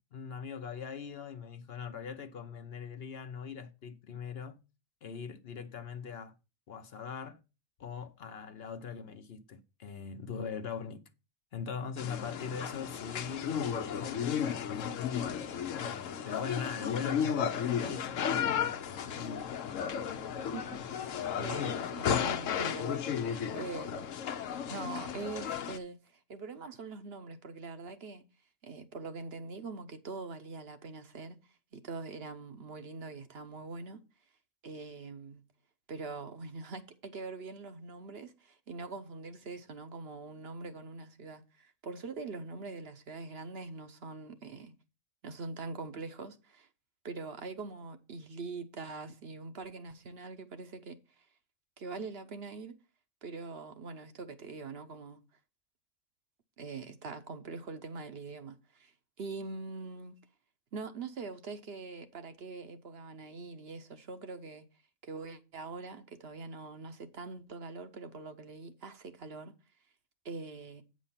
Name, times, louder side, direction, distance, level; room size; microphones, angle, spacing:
voice 1, 0.1-4.6 5.0-6.3 6.7-7.4 7.8-11.1 11.5-13.5 13.8-15.0 15.7-19.4, left 6 dB, 55° left, 0.9 m, -41 dB
sound 1, 12.0-25.8, left 8 dB, 80° left, 1.1 m, -34 dB
voice 2, 20.5-24.1 24.6-28.2 28.6-31.4 31.7-34.0 34.6-35.4 35.9-44.7 45.2-46.7 47.0-51.0 51.8-52.7 53.2-55.2 56.6-58.9 59.2-60.2 60.7-64.7 65.0-69.5 70.2-70.8, right 3 dB, 55° right, 1.0 m, -43 dB
8.7 x 5.2 x 5.6 m
omnidirectional pair, 1.3 m